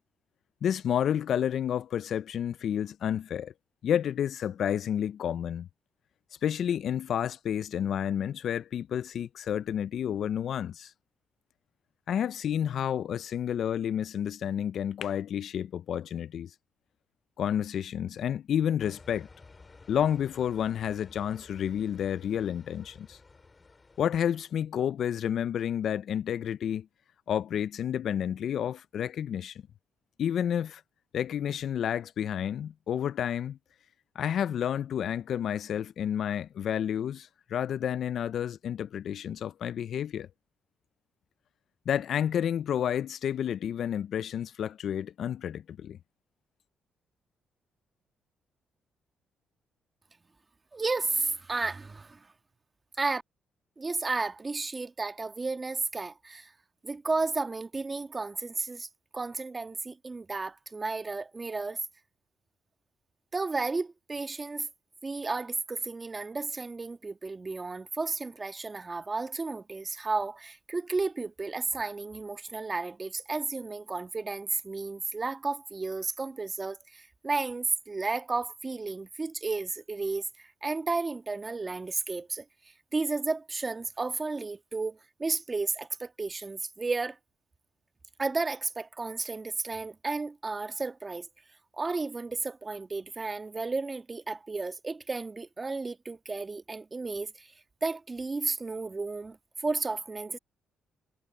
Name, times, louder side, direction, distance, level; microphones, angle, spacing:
voice 1, 0.6-3.5 3.8-5.7 6.4-10.9 12.1-16.5 17.4-19.3 19.9-23.2 24.0-26.9 27.3-29.6 30.2-30.8 31.1-33.6 34.2-40.3 41.9-46.0, left 9 dB, 65° left, 0.4 m, -30 dB
sound 1, 18.8-24.1, left 3 dB, 30° left, 4.0 m, -54 dB
voice 2, 50.7-52.3 53.0-53.2 53.8-56.5 56.8-58.9 59.1-61.8 63.3-64.7 65.0-82.4 82.9-87.2 88.2-91.3 91.7-97.5 97.8-100.4, right 3 dB, 25° right, 1.6 m, -33 dB
cardioid pair, 90°, 0 cm